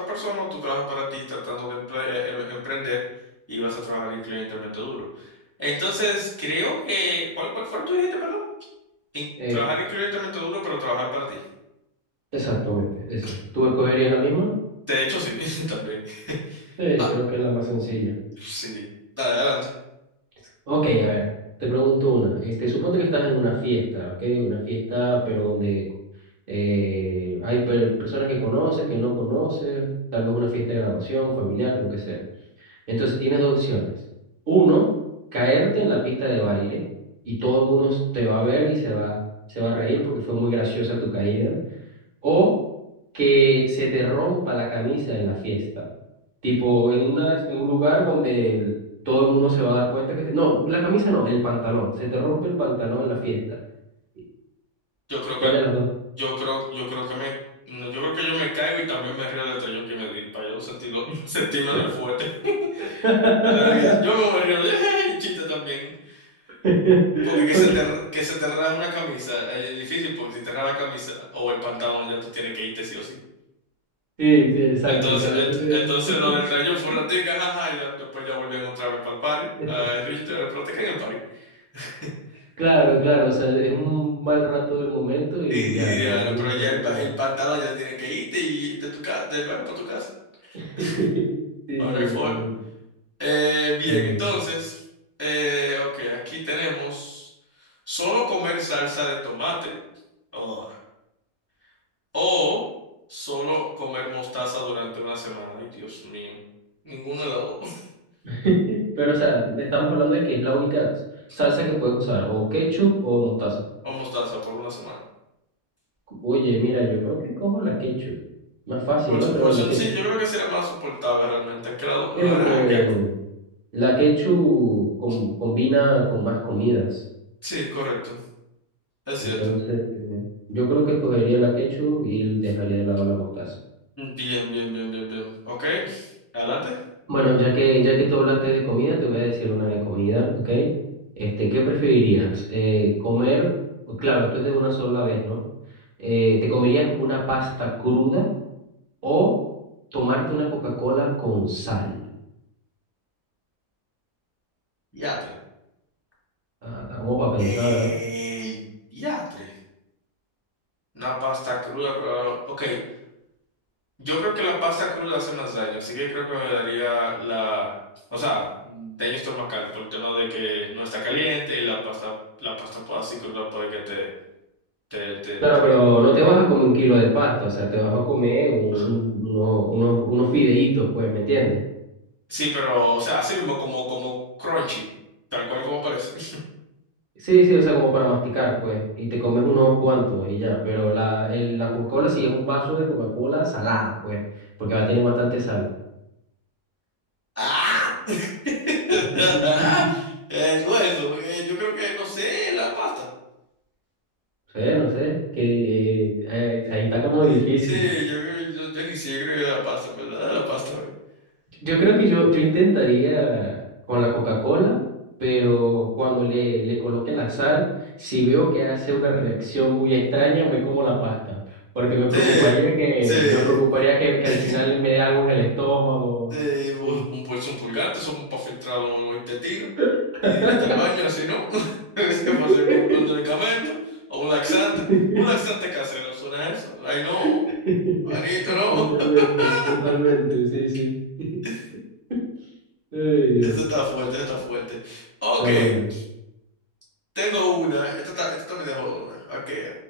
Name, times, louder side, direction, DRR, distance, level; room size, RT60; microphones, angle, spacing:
voice 1, 0.0-3.0 3.5-5.3 5.6-8.5 9.1-11.4 13.2-13.4 14.9-16.6 17.0-17.1 18.4-18.8 19.2-19.7 55.1-55.5 56.2-57.3 57.7-63.0 63.5-66.3 67.4-73.2 74.8-81.2 81.7-82.1 85.5-90.1 90.5-91.0 91.8-92.5 93.2-94.8 95.2-97.3 97.9-99.7 100.3-100.8 102.1-102.6 103.1-106.3 106.8-107.8 113.8-115.0 119.1-122.8 127.4-128.2 129.1-129.5 134.0-136.8 154.9-155.3 157.4-158.6 158.9-159.5 160.9-162.8 164.0-167.8 168.1-172.1 172.4-174.1 174.9-175.4 178.7-178.8 182.3-184.1 184.4-184.8 185.3-186.4 197.4-198.3 198.6-203.0 207.2-210.9 222.1-222.5 223.0-223.5 224.2-224.6 226.3-229.7 230.2-233.7 234.1-234.7 235.1-237.4 238.1-238.8 239.2-239.7 241.4-241.6 243.4-246.0 247.1-249.7, left 1 dB, 10° left, -8 dB, 0.8 m, -26 dB
voice 2, 12.3-14.5 16.8-18.1 20.7-21.3 21.6-25.8 26.5-32.2 32.9-33.8 34.5-34.9 35.3-36.8 37.2-39.2 39.5-41.6 42.2-42.5 43.1-45.8 46.4-48.7 49.1-53.4 55.4-55.8 61.7-61.8 63.0-64.0 66.6-67.6 74.2-75.8 76.2-76.3 79.6-79.7 82.6-87.0 90.5-91.3 91.7-92.5 93.9-94.2 108.2-110.9 111.3-113.6 116.2-118.1 118.7-119.6 122.2-123.1 123.7-127.0 129.2-130.2 130.5-133.4 137.1-140.7 141.2-143.5 144.0-145.4 146.0-148.3 149.0-149.3 149.9-151.9 156.6-157.9 175.4-181.6 187.2-194.2 194.6-195.6 199.3-199.4 199.8-199.9 204.5-207.8 211.6-213.6 213.9-214.8 215.2-217.6 218.0-221.4 221.7-226.3 226.8-227.0 229.8-229.9 230.2-230.8 232.2-233.0 234.4-234.6 234.9-235.2 237.2-237.3 237.7-240.9 241.2-241.3 242.1-242.2 242.9-243.6 245.4-245.8, right 1 dB, 40° right, -5 dB, 0.9 m, -21 dB
2.9 x 2.8 x 2.2 m, 0.85 s
omnidirectional pair, 1.8 m